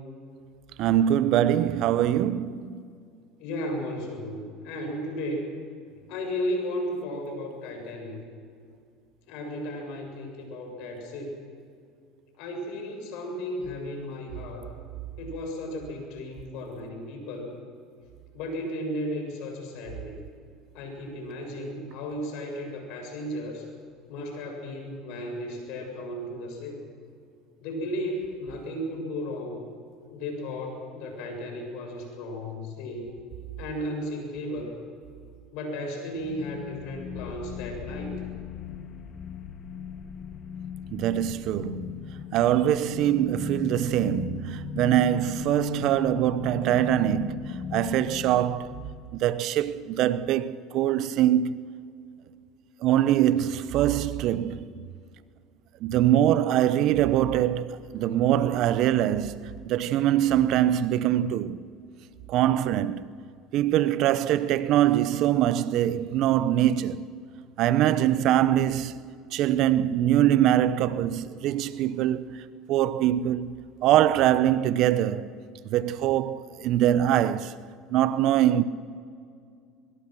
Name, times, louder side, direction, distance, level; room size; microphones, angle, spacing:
voice 1, 0.8-2.8 40.9-42.0 42.3-48.7 49.1-51.6 52.8-54.8 55.8-59.4 59.7-61.6 62.3-63.0 63.5-67.1 67.6-68.9 69.3-72.3 72.7-73.5 73.8-75.3 75.6-77.5 77.9-78.6, right 11 dB, 60° right, 0.9 m, -23 dB
voice 2, 3.4-5.5 6.1-8.2 9.3-11.4 12.4-14.6 15.2-17.5 18.3-20.2 20.7-23.6 24.1-26.8 27.6-29.6 30.1-33.1 33.6-34.8 35.5-38.2, left 1 dB, 70° left, 7.4 m, -34 dB
sound 1, 36.1-48.9, left 6 dB, 50° left, 1.8 m, -37 dB
23.5 x 22.5 x 6.2 m
supercardioid pair, 90°, 0 cm